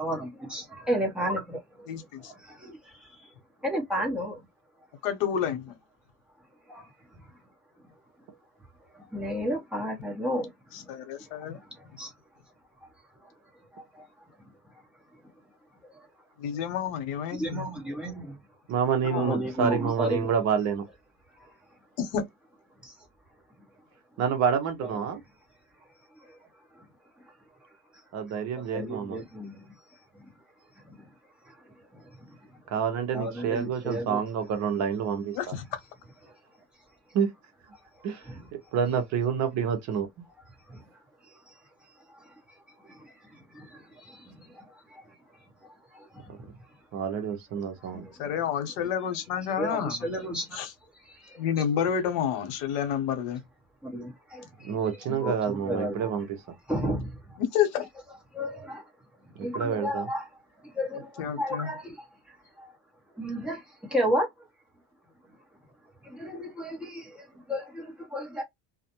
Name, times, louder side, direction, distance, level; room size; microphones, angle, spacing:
voice 1, 0.0-1.9 2.2-2.8 3.6-4.4 6.7-6.9 9.0-10.5 10.8-10.9 12.0-12.1 13.7-14.1 17.3-18.4 19.1-20.3 22.8-22.9 24.8-25.0 28.5-29.5 30.9-31.0 33.1-34.2 38.2-38.4 40.7-40.8 42.9-43.0 43.5-44.6 44.9-45.0 45.9-46.5 47.8-50.6 51.1-51.6 53.8-56.3 56.7-57.1 57.8-58.8 59.4-60.3 60.7-62.1 62.6-62.7 63.2-63.6 63.9-64.3 66.0-68.4, equal, 5° right, 0.8 m, -33 dB
voice 2, 1.9-2.3 5.0-5.8 10.7-11.6 16.4-17.7 19.1-19.4 22.0-22.3 35.3-35.6 48.2-50.1 50.5-50.7 51.4-53.4 57.4-57.8 61.2-61.7, left 8 dB, 85° left, 0.8 m, -29 dB
voice 3, 18.7-20.9 24.2-25.2 28.1-29.2 32.7-35.5 37.1-37.3 38.0-38.2 38.5-40.1 46.3-46.4 46.9-48.1 54.6-56.4 59.4-60.1, right 7 dB, 45° right, 0.6 m, -28 dB
2.3 x 2.1 x 2.8 m
cardioid pair, 155°, 38 cm